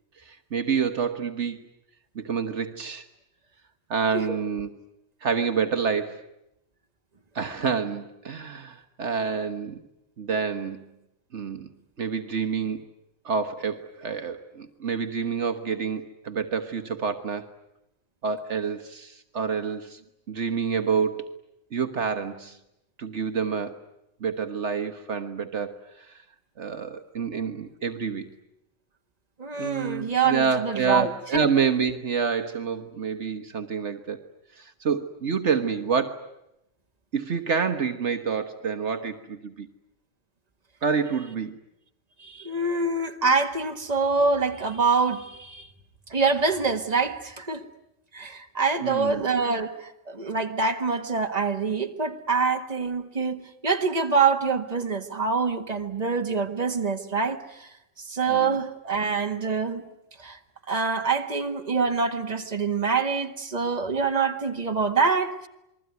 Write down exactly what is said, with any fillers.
Maybe your thought will be becoming rich and having a better life, and and then mm, maybe dreaming of a, uh, maybe dreaming of getting a better future partner, or else or else dreaming about your parents to give them a better life and better uh, in in every way. Hmm, Mm, you're a little yeah, bit yeah, right. yeah, maybe, yeah, it's a mo- maybe something like that. So you tell me, what if you can read my thoughts, then what it will be, or it would be? Hmm, I think so, like about your business, right? I don't Hmm. uh, like that much uh, I read, but I think uh, you're thinking about your business, how you can build your business, right? Hmm. So, and uh, uh, I think you're not interested in marriage, so you're not thinking about that.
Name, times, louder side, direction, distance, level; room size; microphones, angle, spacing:
voice 1, 0.2-1.6 2.1-3.1 3.9-4.7 5.2-6.2 7.3-9.8 10.2-10.8 11.3-11.7 12.0-12.8 13.2-17.5 18.2-20.0 20.3-21.2 21.7-22.6 23.0-23.8 24.2-26.1 26.6-28.3 29.6-34.2 34.6-36.2 37.1-39.7 40.8-41.6 48.8-49.3 58.3-58.6, right 6 dB, 65° right, 1.5 m, -28 dB
voice 2, 29.4-31.5 42.2-45.7 46.1-47.6 48.1-57.7 58.0-59.8 60.2-60.4 60.7-65.5, right 4 dB, 30° right, 1.8 m, -25 dB
28.5 x 21.5 x 9.4 m
omnidirectional pair, 1.3 m